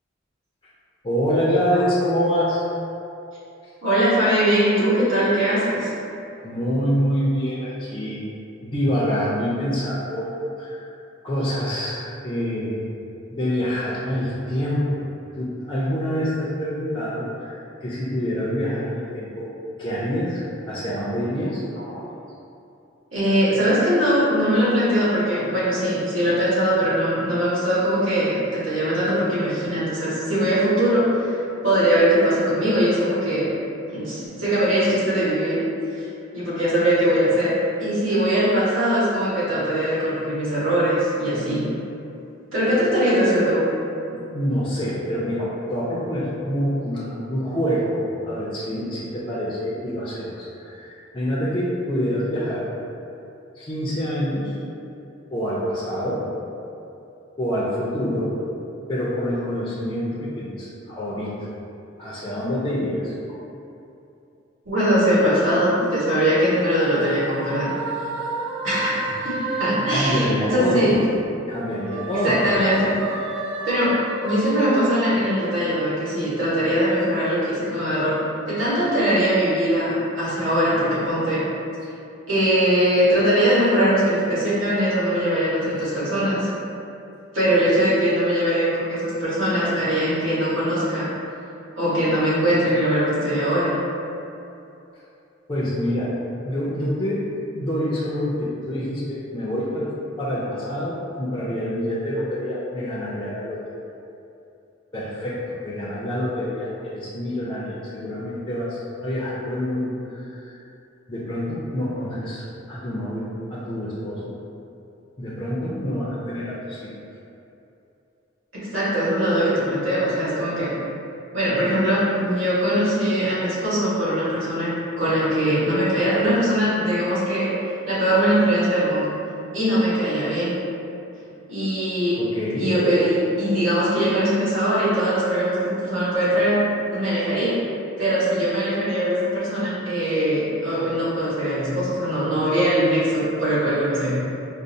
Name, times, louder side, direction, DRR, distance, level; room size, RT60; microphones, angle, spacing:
voice 1, 1.0-2.6 6.4-8.2 8.6-10.3 10.6-10.8 11.2-12.8 13.3-15.0 15.3-19.5 19.8-21.6 44.1-52.6 53.6-54.6 55.3-56.2 57.4-58.3 58.9-61.3 62.0-63.1 69.9-71.1 71.5-72.4 85.8-86.0 95.5-96.1 96.4-97.2 97.5-99.9 100.2-103.6 104.9-110.5 111.1-114.4 115.2-116.9 132.2-132.7, equal, 25° left, -8 dB, 0.5 m, -26 dB
voice 2, 3.8-5.9 21.9-22.0 23.1-33.5 33.9-35.6 35.9-36.0 36.3-41.7 42.5-43.6 64.6-67.7 68.6-70.9 72.1-73.0 73.6-74.0 74.2-78.2 78.5-81.4 82.3-86.5 87.3-91.1 91.8-93.7 118.5-120.7 121.3-127.5 127.8-129.1 129.5-130.5 131.5-132.2 132.5-136.6 136.9-137.6 138.0-144.2, equal, 85° right, -10 dB, 1.4 m, -21 dB
sound 1, 66.2-71.2 71.6-76.4, right 3 dB, 65° right, 0.4 m, -31 dB
5.0 x 2.0 x 2.6 m, 2.7 s
head